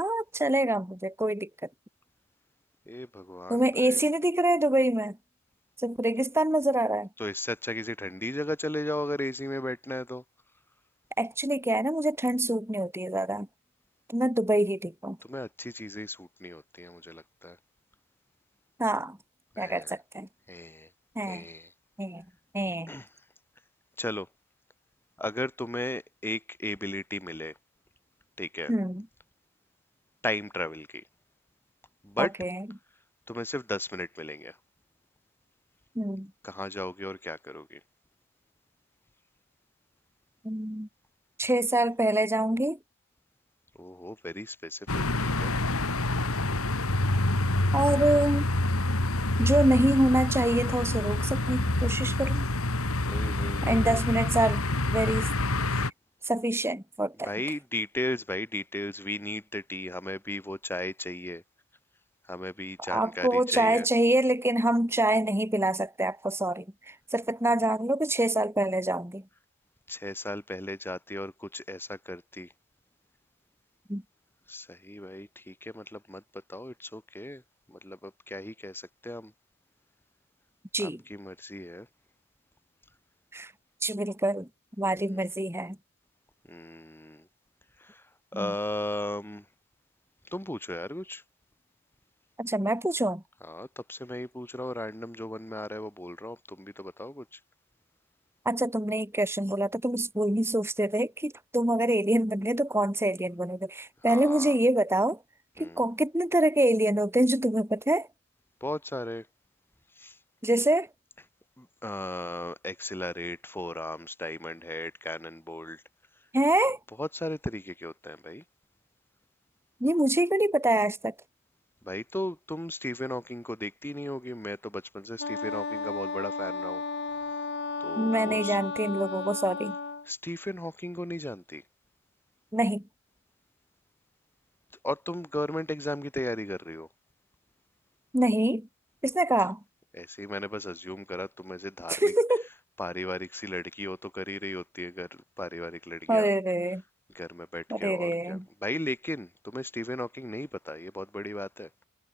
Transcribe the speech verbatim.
हाँ चलेगा, मुझे कोई दिक्कत नहीं। ए भगवान तुम्हें भाई। एसी नहीं दिख रहा है दुबई में? सिर्फ रेगिस्तान नजर आ रहा है? तो इससे अच्छा किसी ठंडी जगह चले जाओ अगर एसी में बैठना है तो। एक्चुअली क्या है ना, मुझे ठंड सूट नहीं होती है ज्यादा, तो मैं दुबई ही ठीक हूँ। तुम्हें अच्छी चीजें ही सूट नहीं होती हैं मुझे लगता है। हाँ, क्या कर हैं, सकते हैं। हैं, हैं, हैं। हैं, हैं। चलो, अगर तुम्हें एक एबिलिटी मिले, ठीक है, हम्म। टाइम ट्रेवल की, बट ओके। तुम्हें सिर्फ दस मिनट मिलेंगे, हम्म। कहाँ जाओगे और क्या करोगे? हम्म, छह साल पहले जाऊंगी। ओहो, वेरी स्पेसिफिक, ठीक है। और जो नहीं होना चाहिए था उसे रोक सकने की कोशिश करूँ। हम्म, हम्म, एंड हम्म, दस हम्म। Minutes are very sufficient for that. भाई डिटेल्स, भाई details, we need the T, हमें भी वो चाय चाहिए, हमें भी आपको जानकारी वो चाय चाहिए। चाहिए, लेकिन हम चाय नहीं पिला सकते आपको, सॉरी। सिर्फ इतना जान लो कि छह साल पहले जाऊंगी। छह साल पहले जाती और कुछ ऐसा करती। सही भाई, ठीक है, मतलब मत बताओ, इट्स ओके, मतलब अब क्या ही कह सकते हैं हम। जी। आपकी मर्जी है। जी बिल्कुल, हमारी मर्जी है। हम्म। अम्म, तुम पूछो यार कुछ। अच्छा, मैं पूछूं? हाँ, तब से मैं ही पूछ रहा हूँ, रैंडम जो मन में आ रहा है वो बोल रहा हूँ, अब तुम भी तो बताओ कुछ। अच्छा, तुमने एक क्वेश्चन बोला था, तुम स्कूल में सोचते थे कि तुम अगर एलियन बन गए तो कौन से एलियन बनोगे। पहले मुझे हाँ। ये बताओ कि हम्म। कौ- कितने तरह के एलियन होते हैं जो तुम्हें पता है? बहुत सारे। जैसे? Accelerate, four arms, diamond head, cannon bolt, है? बहुत सारे तरीके के होते हैं भाई। ये मुझे क्यों नहीं पता है आज तक। भाई तो तुम स्टीफन हॉकिंग को देखती नहीं होगी, मैं तो बचपन से स्टीफन हॉकिंग का बहुत बड़ा फैन रहा हूँ। तो मैं वो नहीं स- जानती इन लोगों को, सॉरी। स्टीफन हॉकिंग को नहीं जानती? नहीं। और तुम गवर्नमेंट एग्जाम की तैयारी कर रही हो? नहीं, किसने कहा? ऐसे ही मैंने बस अज्यूम करा, तुम ऐसे धार्मिक पारिवारिक सी लड़की हो तो कर ही रही होती है, घर पारिवारिक लड़कियां अरे रे। घर में बैठ के, अरे रे। और क्या भाई। लेकिन तुम्हें स्टीफन हॉकिंग नहीं पता, ये बहुत बड़ी बात है।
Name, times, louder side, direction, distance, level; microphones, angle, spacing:
voice 1, 0.0-1.5 3.5-5.2 5.8-7.1 11.2-13.5 14.1-15.2 18.8-19.2 19.6-20.3 21.2-21.4 22.0-22.2 22.5-22.9 28.7-29.0 32.2-32.6 36.0-36.3 40.4-40.9 41.4-42.8 47.7-48.4 49.4-52.5 53.6-54.6 54.9-55.3 55.7-55.9 56.2-57.3 62.9-69.2 73.9-74.0 80.7-81.0 83.3-83.5 83.8-84.5 84.8-85.8 88.3-88.5 92.4-93.2 98.5-105.2 105.6-108.1 110.4-110.9 116.3-116.8 119.8-121.1 128.0-129.8 132.5-132.8 138.1-138.7 139.0-139.6 141.9-142.5 146.1-146.8 147.7-148.4, right 1 dB, 10° right, 3.6 m, -26 dB
voice 2, 2.9-4.0 7.2-10.2 15.2-17.6 19.6-20.0 20.5-20.9 21.3-21.7 22.9-23.1 24.0-24.3 25.2-27.5 28.4-28.7 30.2-31.0 32.0-32.3 33.3-34.6 36.4-37.8 43.8-45.5 53.1-54.0 57.3-61.4 62.3-63.9 69.9-72.5 74.5-76.2 76.5-77.4 77.7-79.3 80.8-81.9 85.0-85.2 86.5-87.3 87.8-88.0 88.3-89.4 90.3-91.2 93.4-97.4 104.1-104.6 105.6-105.8 108.6-109.3 110.0-110.2 111.6-115.8 117.0-118.4 121.8-126.8 127.8-128.6 130.1-131.6 134.8-136.9 139.9-142.1 142.8-145.1 145.4-146.3 147.1-151.7, left 1 dB, 10° left, 3.6 m, -36 dB
sound 1, 44.9-55.9, left 2 dB, 70° left, 2.8 m, -27 dB
Wind instrument woodwind instrument, 125.2-130.1, left 4 dB, 50° left, 2.7 m, -33 dB
head